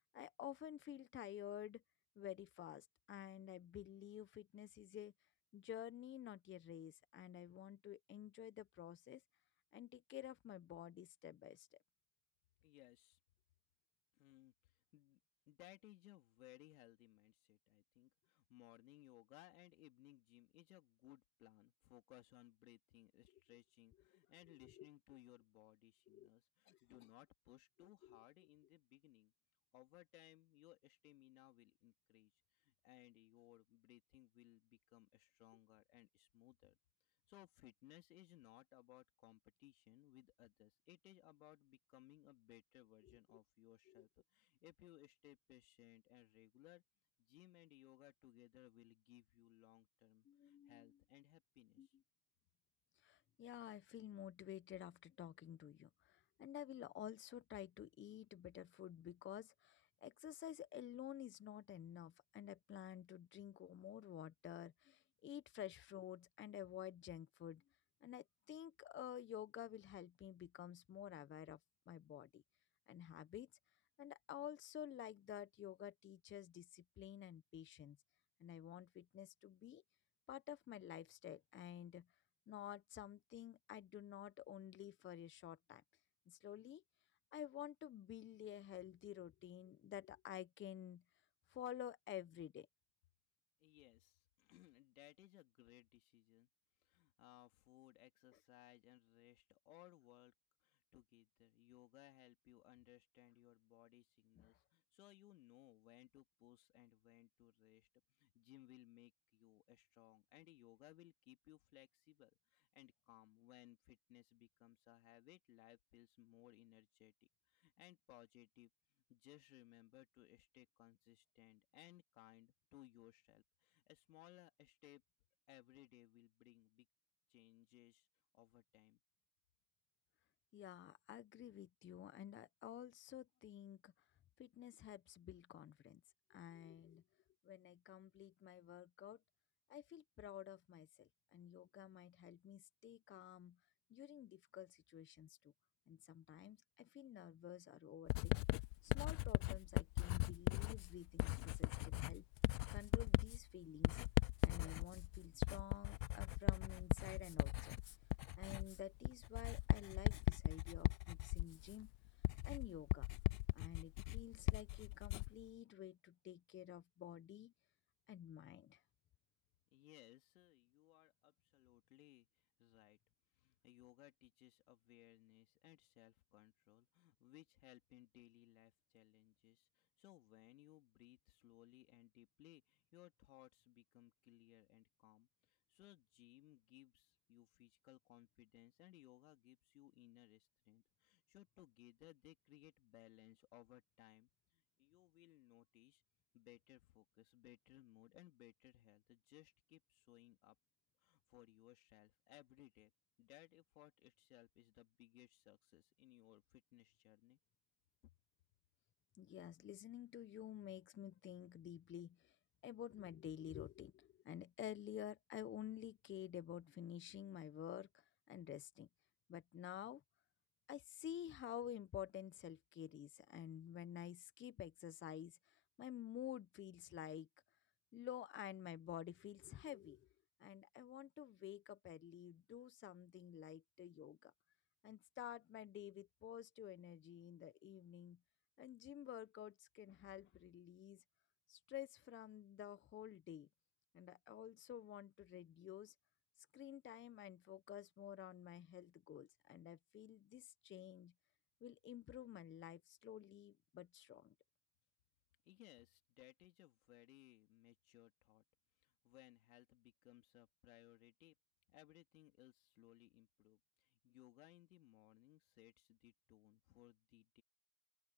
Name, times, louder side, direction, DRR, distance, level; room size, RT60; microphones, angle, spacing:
voice 1, 0.1-1.8 2.2-5.1 5.5-9.2 9.7-11.7 24.6-24.9 26.1-26.3 26.7-26.8 28.0-28.2 43.0-43.2 43.9-44.0 50.3-50.9 51.8-51.9 53.0-67.6 68.0-71.6 71.9-72.4 72.9-73.5 74.0-78.0 78.4-79.8 80.3-82.1 82.5-85.8 86.3-86.8 87.3-91.0 91.5-92.7 104.4-104.5 130.5-133.9 134.4-136.0 136.3-137.0 137.4-139.2 139.7-143.6 143.9-145.5 145.9-152.2 152.7-154.0 154.4-157.7 158.4-161.9 162.4-163.1 163.5-167.5 168.1-168.8 209.2-212.4 212.6-218.9 219.3-220.0 220.7-227.3 227.9-230.1 230.4-234.3 234.8-238.2 238.6-241.0 241.5-243.5 243.9-245.9 246.5-251.1 251.6-254.3, left 11 dB, 30° left, 0.9 m, -52 dB
voice 2, 12.6-13.2 14.1-15.2 15.5-29.3 29.7-36.8 37.3-46.8 47.2-51.9 93.6-96.5 96.8-100.3 100.6-117.1 117.5-125.0 125.5-126.9 127.3-128.1 128.3-129.0 169.7-173.0 173.3-196.0 196.3-200.6 201.0-202.9 203.2-207.4 255.4-258.4 258.8-261.4 261.7-267.4, left 18 dB, 85° left, 3.5 m, -65 dB
Writing, 148.1-165.4, left 30 dB, 55° left, 0.4 m, -39 dB
open air
supercardioid pair, 115°, 41 cm